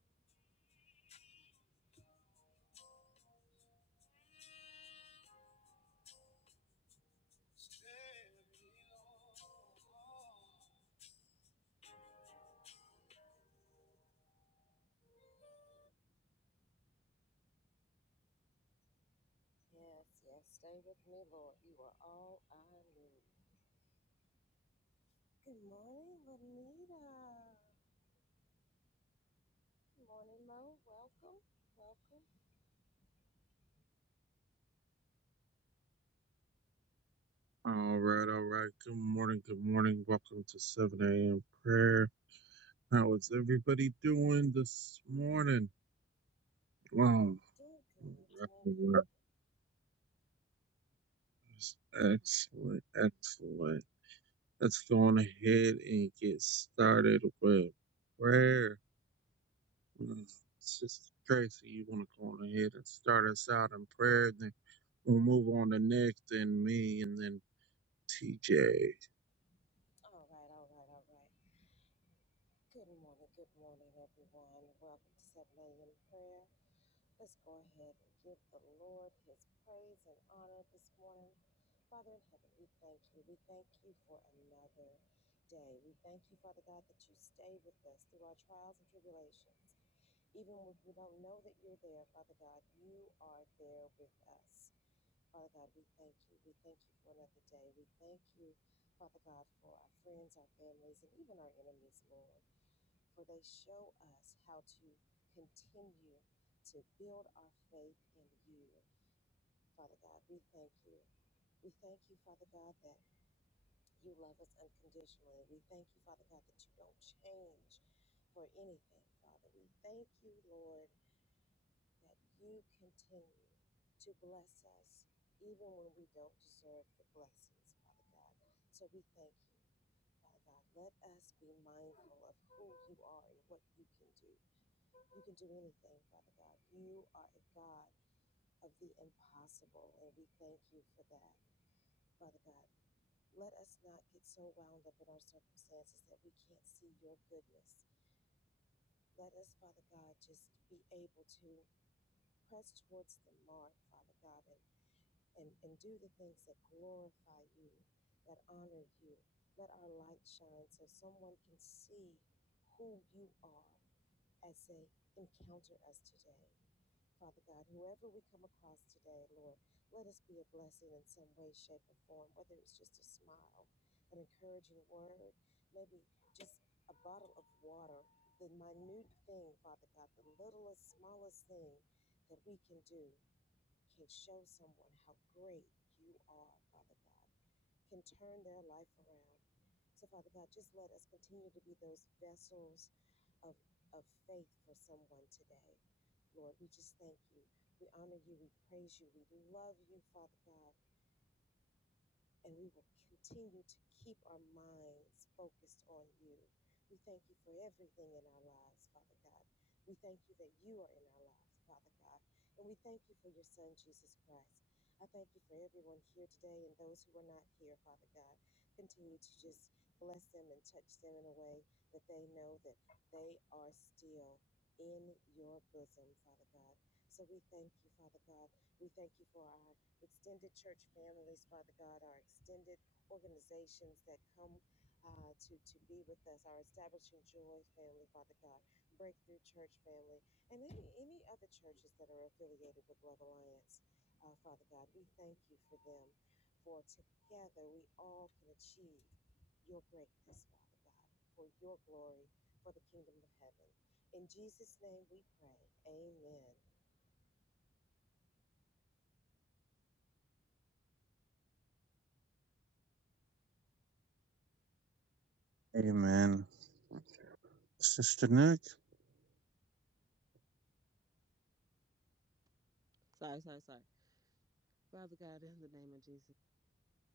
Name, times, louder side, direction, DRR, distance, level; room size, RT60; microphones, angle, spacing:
voice 1, 0.3-1.6 1.9-6.6 6.9-7.2 7.6-11.5 11.8-15.9 19.7-23.6 25.4-27.8 29.9-31.4 31.8-32.4 47.6-49.0 69.5-72.2 72.7-94.7 95.3-102.4 103.1-105.0 105.3-106.2 106.6-108.8 109.8-111.1 111.6-113.2 114.0-121.0 122.0-123.5 124.0-125.0 125.4-126.8 127.1-127.5 127.8-129.5 130.2-134.6 134.9-137.9 138.6-141.4 141.8-141.9 142.2-142.7 143.3-147.7 149.1-151.7 152.5-154.6 154.9-155.0 155.3-157.9 158.2-159.2 159.6-162.2 162.6-163.9 164.4-164.9 165.2-166.9 167.2-173.7 174.1-176.6 176.9-183.2 183.9-185.7 186.0-187.3 187.9-195.8 196.3-200.7 202.4-205.1 205.4-209.5 209.9-219.7 220.0-221.6 221.9-224.4 224.8-226.8 227.1-227.7 228.0-229.7 230.2-232.8 233.1-243.8 244.2-249.1 249.6-251.1 251.4-252.3 252.6-253.7 254.1-256.6, left 1 dB, 35° left, 6.8 m, -61 dB
voice 2, 37.6-42.1 42.9-45.7 46.9-47.4 48.0-49.0 51.6-53.8 54.6-57.7 58.2-58.8 60.0-60.3 60.7-61.0 61.3-64.5 65.1-67.4 68.1-68.9 265.7-266.5 266.9-267.0 267.8-268.7, right 5 dB, 75° right, 0.5 m, -32 dB
voice 3, 273.2-273.8 274.9-276.3, right 1 dB, 20° right, 1.7 m, -54 dB
open air
head